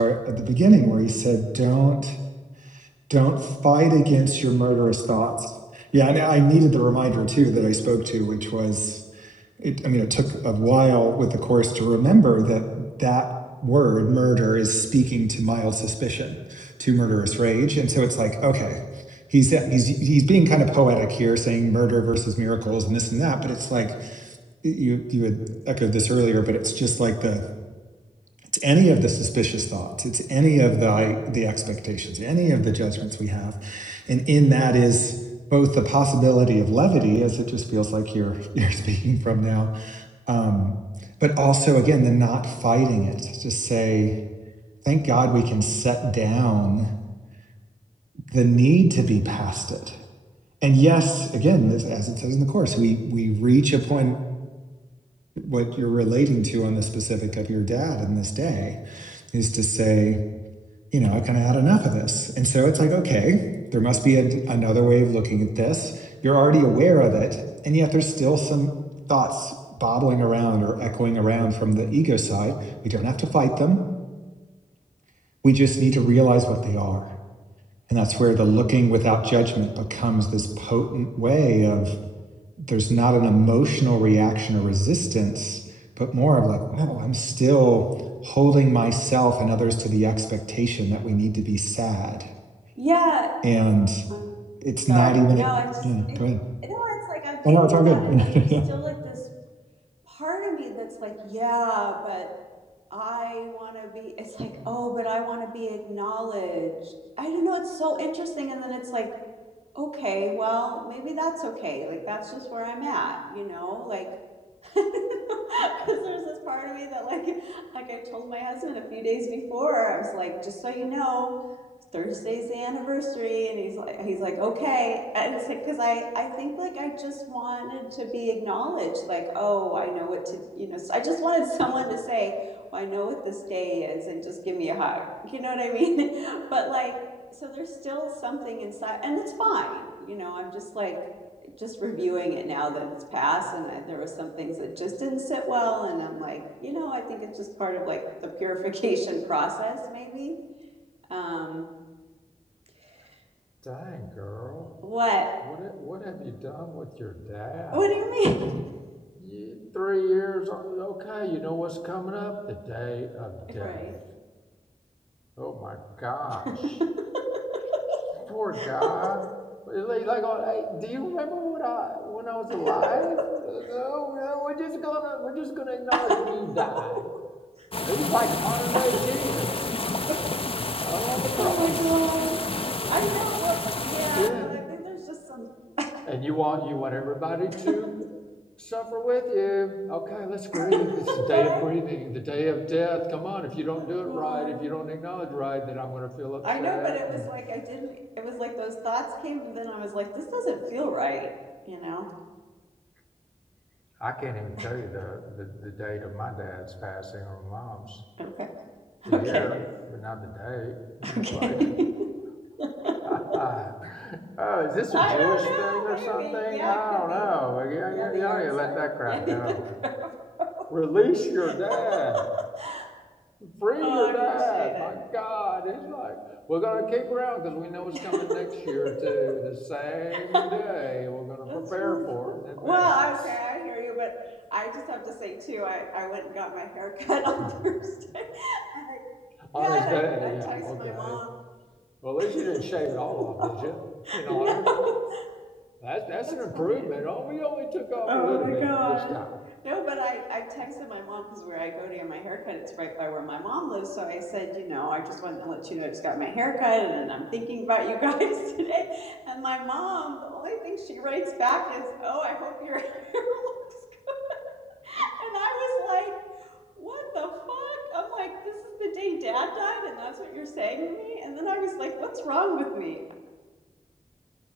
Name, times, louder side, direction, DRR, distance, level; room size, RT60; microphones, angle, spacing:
voice 1, 0.0-2.2 3.1-9.3 9.6-13.3 13.6-24.4 24.6-25.4 25.7-27.4 28.5-35.2 35.5-40.7 41.2-44.2 44.8-46.9 48.3-50.0 50.6-54.2 55.4-60.2 60.9-63.4 63.7-68.7 69.1-73.8 75.4-77.1 77.9-82.0 82.6-85.6 86.0-87.9 88.2-92.3 93.4-94.0 94.6-95.5 95.8-96.4 97.4-98.6, right 3 dB, 75° right, 6 dB, 1.3 m, -20 dB
voice 2, 92.8-93.3 94.1-94.3 94.9-95.7 96.1-96.2 96.6-99.2 100.1-102.3 102.9-109.1 109.8-114.1 114.6-121.3 121.9-135.0 135.3-136.9 137.4-140.9 141.6-150.3 151.1-151.7 154.8-155.3 157.7-158.6 163.6-164.0 167.1-168.0 168.5-168.9 175.9-176.2 180.1-180.2 181.4-183.6 183.9-185.5 185.8-185.9 187.5-187.6 190.5-190.8 191.3-191.7 193.8-194.7 196.4-201.3 201.7-202.1 204.6-204.7 208.2-208.5 209.0-209.5 211.0-211.9 212.6-212.9 214.9-217.3 217.9-218.8 219.1-219.3 222.6-222.9 223.8-224.9 225.7-225.8 227.9-228.4 230.1-230.4 231.5-232.4 232.6-234.1 234.5-237.7 238.1-239.0 239.5-241.4 243.1-243.5 244.1-245.3 246.3-246.8 248.1-249.2 249.6-263.4 264.1-264.2 264.8-266.1 266.8-273.1, right 1 dB, 55° right, 1 dB, 3.5 m, -28 dB
voice 3, 153.6-154.7 155.5-157.9 159.2-163.8 165.4-166.8 168.3-169.2 169.7-177.0 177.8-179.5 180.8-181.9 184.2-184.5 186.1-187.9 188.6-190.9 191.1-197.3 204.0-208.0 209.1-209.6 209.9-211.6 213.1-219.6 220.7-222.2 223.4-232.9 239.5-241.2 242.0-243.8 244.1-244.6 245.8-249.3, equal, 5° left, 3 dB, 3.4 m, -30 dB
sound 1, 177.7-184.3, left 2 dB, 45° left, 1.0 m, -29 dB
27.5 x 17.0 x 5.9 m, 1.4 s
wide cardioid pair, 45°, 13 cm